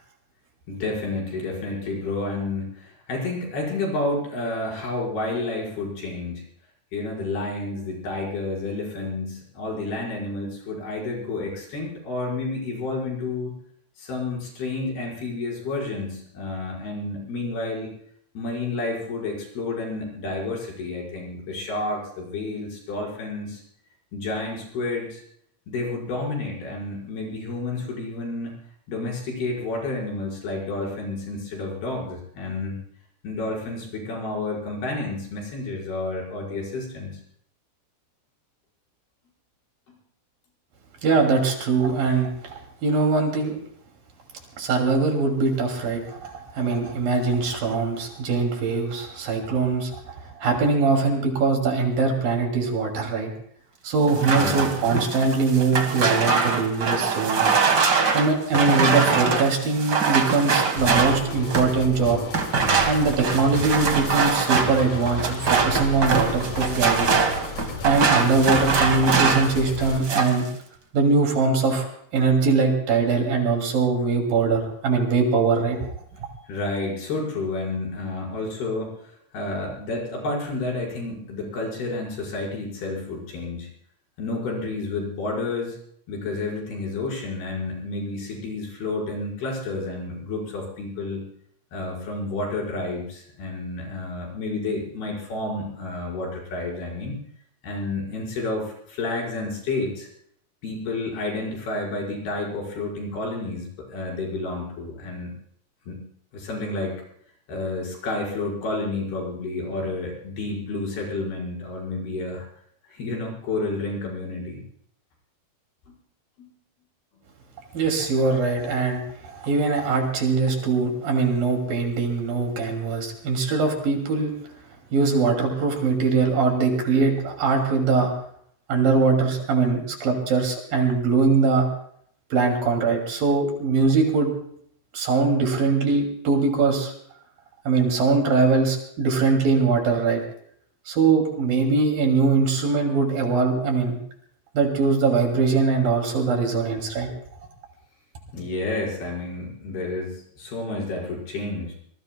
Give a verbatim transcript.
Definitely, definitely, bro. And I think I think about uh, how wildlife would change. You know, the lions, the tigers, elephants, all the land animals would either go extinct or maybe evolve into some strange amphibious versions. Uh, and meanwhile, marine life would explode in diversity. I think the sharks, the whales, dolphins, giant squids, they would dominate, and maybe humans would even domesticate water animals like dolphins instead of dogs, and dolphins become our companions, messengers, or, or the assistants. Yeah, that's true. And you know, one thing, survival would be tough, right? I mean, imagine storms, giant waves, cyclones happening often because the entire planet is water, right? So humans would constantly move to avoid the dangerous zones. I mean, I mean, weather forecasting becomes the most important job, and the technology will become super advanced, focusing on waterproof gadgets and underwater communication system and the new forms of energy like tidal and also wave power. I mean, wave power, right? Right, so true. And uh, also, uh, that apart from that, I think the culture and society itself would change. No countries with borders because everything is ocean, and maybe cities float in clusters and groups of people uh, from water tribes, and uh, maybe they might form uh, water tribes, I mean. And instead of flags and states, people identify by the type of floating colonies uh, they belong to, and something like a sky float colony probably, or a deep blue settlement, or maybe a you know coral ring community. Yes, you are right. And even art changes too. I mean, no painting, no canvas. Instead of people use waterproof material or they create art with the underwater, I mean, sculptures and gluing the plant contract. So music would sound differently too because, I mean, sound travels differently in water, right? So maybe a new instrument would evolve. I mean, that use the vibration and also the resonance, right? Yes, I mean there is so much that would change.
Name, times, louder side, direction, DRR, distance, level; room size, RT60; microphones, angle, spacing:
voice 1, 0.7-6.4 6.9-13.5 14.0-17.9 18.4-23.6 24.1-25.2 25.7-28.5 28.9-32.8 33.2-37.1 39.9-40.0 54.4-54.7 76.5-83.7 84.2-85.8 86.1-91.2 91.7-97.2 97.6-100.1 100.6-105.3 105.9-106.0 106.3-107.0 107.5-112.5 112.9-114.6 115.9-116.0 116.4-116.5 148.3-151.7, left 2 dB, 85° left, -3 dB, 7.1 m, -30 dB
voice 2, 41.0-43.6 44.6-50.2 50.4-53.3 53.8-57.5 58.1-62.2 62.9-67.1 67.8-70.5 70.9-71.9 72.1-75.9 117.7-124.3 124.9-128.1 128.7-131.7 132.3-134.3 134.9-136.9 137.7-140.2 140.9-144.0 144.5-147.1, right 4 dB, 65° right, 2 dB, 4.4 m, -22 dB
sound 1, 54.1-61.8 62.3-69.6 69.9-70.4, right 5 dB, 50° right, 1.3 m, -23 dB
sound 2, 60.8-70.0, left 3 dB, 60° left, 3.3 m, -33 dB
25.5 x 21.5 x 2.3 m, 0.65 s
omnidirectional pair, 4.4 m